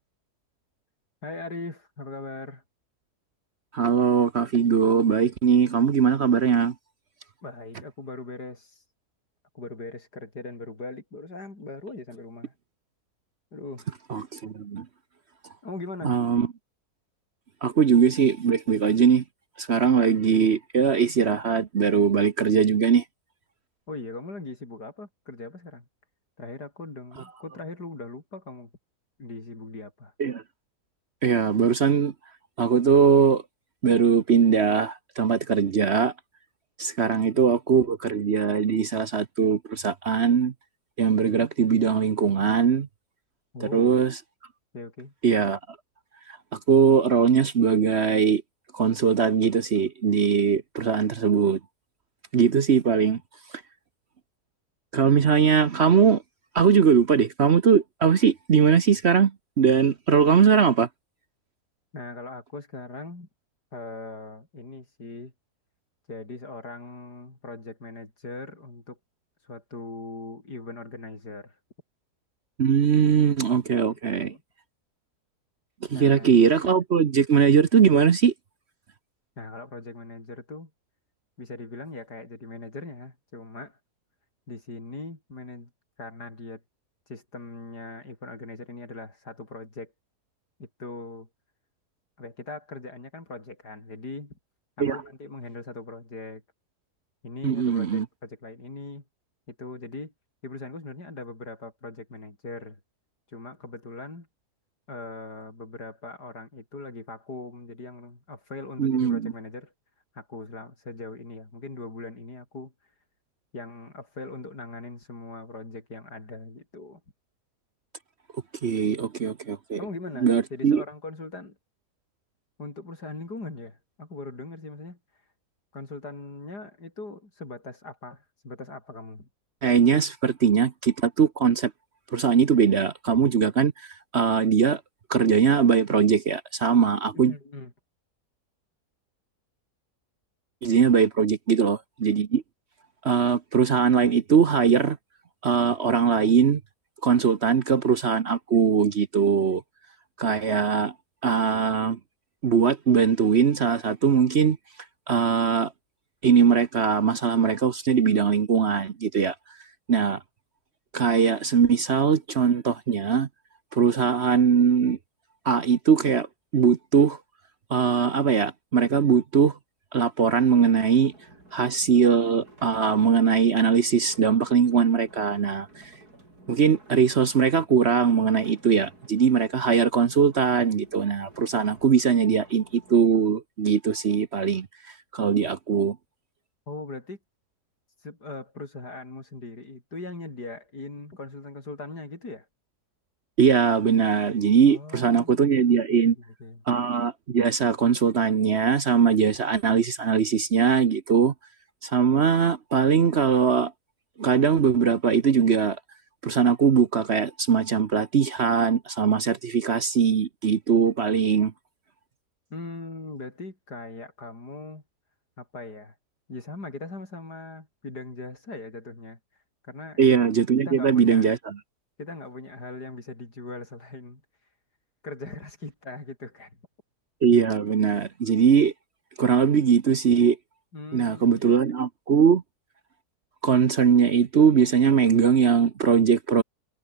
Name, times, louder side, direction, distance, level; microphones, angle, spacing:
voice 1, 1.2-2.6 7.4-8.8 9.5-12.5 13.5-13.9 15.6-16.2 23.9-25.9 26.4-28.7 29.2-30.1 37.0-37.9 43.5-44.0 44.7-45.1 61.9-63.3 63.7-65.3 66.1-69.0 69.4-71.6 74.2-74.4 75.9-76.3 79.4-80.7 81.4-83.8 84.5-85.7 86.0-86.6 87.1-89.9 90.6-91.3 92.2-94.3 94.8-96.4 97.2-99.0 99.5-100.1 100.4-102.8 103.3-104.3 104.9-109.7 110.1-112.7 113.5-117.0 119.8-121.6 122.6-125.0 125.7-129.3 137.1-137.7 186.7-187.2 188.0-192.5 194.6-196.6 212.5-214.8 215.4-215.9 216.3-219.2 219.6-220.0 220.7-221.3 222.0-224.2 225.0-226.6 230.7-231.7, left 2 dB, 80° left, 5.9 m, -40 dB
voice 2, 3.7-6.7 14.1-14.8 16.0-16.5 17.6-19.2 19.6-23.0 30.2-30.4 31.2-32.1 32.6-33.4 33.8-36.1 36.8-40.5 41.0-42.9 43.6-44.1 45.2-45.6 46.3-46.4 46.7-48.4 48.7-51.6 52.3-53.2 54.9-56.2 56.5-59.3 59.6-60.9 72.6-74.3 75.9-78.3 94.8-95.0 97.4-98.0 108.8-109.3 118.6-119.8 120.2-120.8 129.6-131.7 132.1-133.7 134.1-134.8 135.1-137.3 140.6-142.4 143.0-145.0 145.4-146.6 147.0-149.6 150.2-150.9 151.2-152.0 152.4-154.6 155.1-155.7 156.2-159.3 159.9-160.2 160.9-163.3 163.7-165.0 165.4-166.3 166.5-167.2 167.7-169.5 169.9-171.1 171.5-175.7 176.5-184.7 185.1-186.0 193.4-196.1 196.7-201.3 201.8-203.7 204.2-205.8 206.2-211.5 220.0-221.6 227.2-228.7 229.2-230.4 230.9-232.4 233.4-236.4, right 7 dB, 50° right, 1.0 m, -21 dB
sound 1, 170.9-183.0, right 2 dB, 70° right, 7.9 m, -53 dB
omnidirectional pair, 1.7 m